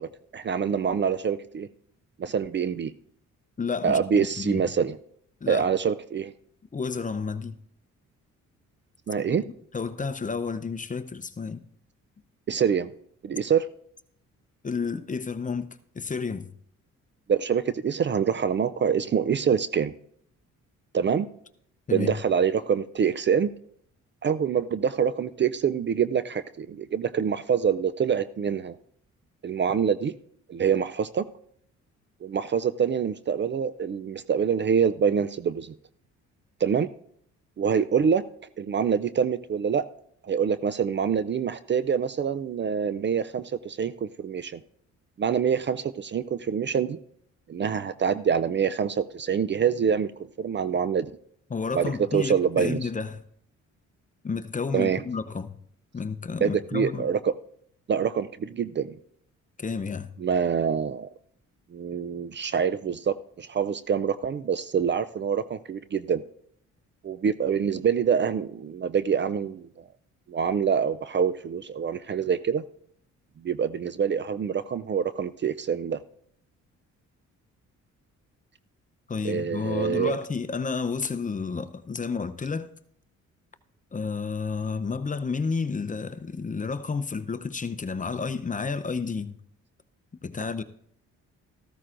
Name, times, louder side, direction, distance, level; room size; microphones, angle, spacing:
voice 1, 0.0-1.7 2.2-2.9 3.8-5.0 5.5-6.3 9.1-9.4 12.5-12.9 13.2-13.7 17.3-19.9 20.9-21.3 21.9-23.5 24.2-28.8 29.4-30.1 30.5-31.2 32.2-35.7 36.6-36.9 37.6-38.2 38.6-39.8 40.2-44.6 45.2-47.0 47.5-50.1 50.4-51.1 51.7-52.9 54.7-55.0 56.4-57.3 57.9-59.0 60.2-61.1 61.7-66.2 67.0-69.7 70.3-72.6 73.4-76.0 79.2-80.1, right 7 dB, 35° right, 0.4 m, -25 dB
voice 2, 3.6-4.6 5.4-5.7 6.7-7.6 9.3-9.4 9.7-11.6 14.6-15.7 15.9-16.5 21.9-22.2 51.5-53.2 54.2-55.6 55.9-57.0 59.6-60.1 79.1-82.7 83.9-89.4 90.2-90.6, left 5 dB, 25° left, 0.7 m, -31 dB
14.0 x 13.5 x 2.6 m
cardioid pair, 80°, 31 cm